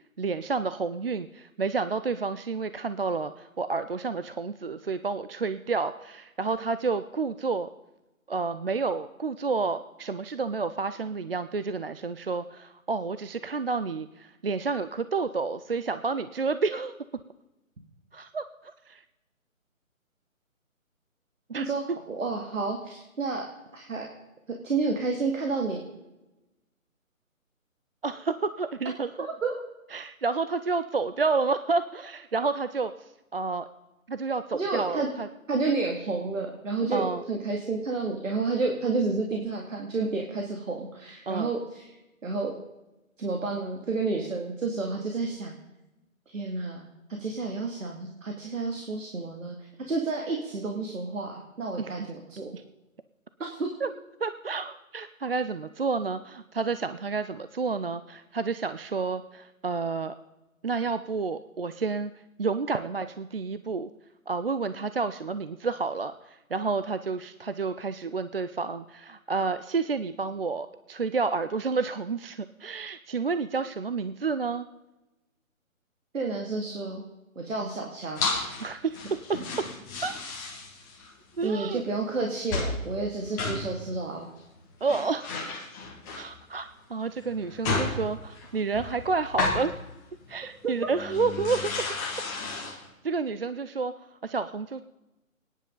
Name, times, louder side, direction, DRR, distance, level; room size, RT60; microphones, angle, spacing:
voice 1, 0.2-7.7 8.3-16.9 18.1-19.0 21.5-21.7 28.0-29.3 29.9-33.7 34.1-35.3 36.9-37.2 41.3-41.5 51.8-51.9 52.5-52.6 53.8-53.9 54.2-60.2 60.6-62.1 62.4-63.9 64.3-74.7 78.6-79.4 80.0-80.1 81.4-81.8 84.8-85.4 86.2-89.8 90.3-91.9 93.0-93.9 94.2-94.8, right 4 dB, 45° right, 12 dB, 0.4 m, -30 dB
voice 2, 21.6-23.5 23.7-24.1 24.6-25.8 29.2-29.5 34.5-35.1 35.5-41.9 42.2-42.5 43.2-45.6 46.3-46.9 47.2-49.5 49.9-52.5 53.4-53.7 76.1-77.0 77.4-78.3 81.4-84.3 90.6-90.7, right 3 dB, 65° right, 1 dB, 2.2 m, -30 dB
sound 1, 78.1-78.7 78.9-81.1 81.4-81.5 82.5-82.8 83.1-83.8 84.6-84.7 84.9-86.5 87.2-89.7 90.2-90.4 90.8-92.9, left 3 dB, 15° left, 1.4 m, -33 dB
23.0 x 10.0 x 3.8 m, 1.0 s
figure-of-eight pair, 155°, 41 cm